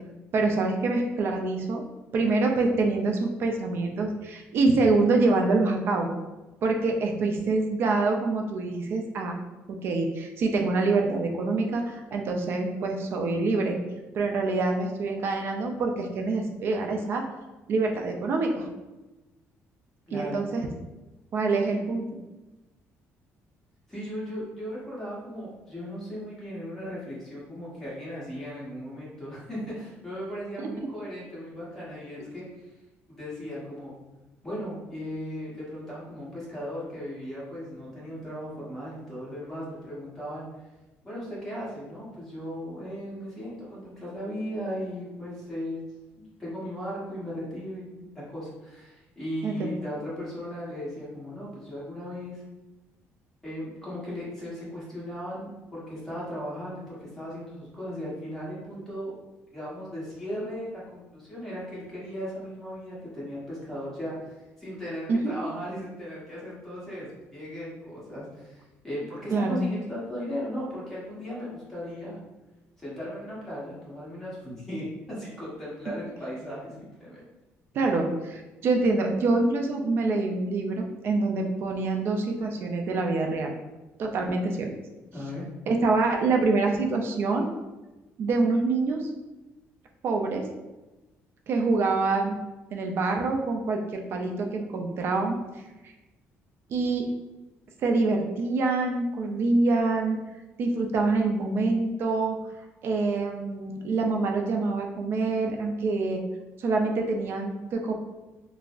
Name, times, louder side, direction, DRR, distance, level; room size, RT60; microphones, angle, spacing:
voice 1, 0.3-1.8 2.1-6.1 6.6-9.3 9.7-13.8 14.1-17.2 17.7-18.7 20.1-20.7 21.3-22.0 30.6-30.7 49.4-49.7 65.1-65.3 69.3-69.6 77.7-83.5 84.0-84.7 85.7-87.5 88.2-89.0 90.0-90.4 91.5-92.3 92.7-95.4 96.7-97.0 97.8-100.2 100.6-102.4 102.8-106.2 106.6-107.9, right 3 dB, 50° right, 3 dB, 0.4 m, -25 dB
voice 2, 20.1-20.4 23.9-32.4 33.2-33.9 34.4-40.5 41.0-45.8 46.1-52.4 53.4-59.1 59.5-72.2 72.8-77.2 85.1-85.5, equal, 5° left, -8 dB, 1.0 m, -37 dB
3.5 x 2.0 x 2.4 m, 1.1 s
cardioid pair, 165°, 5 cm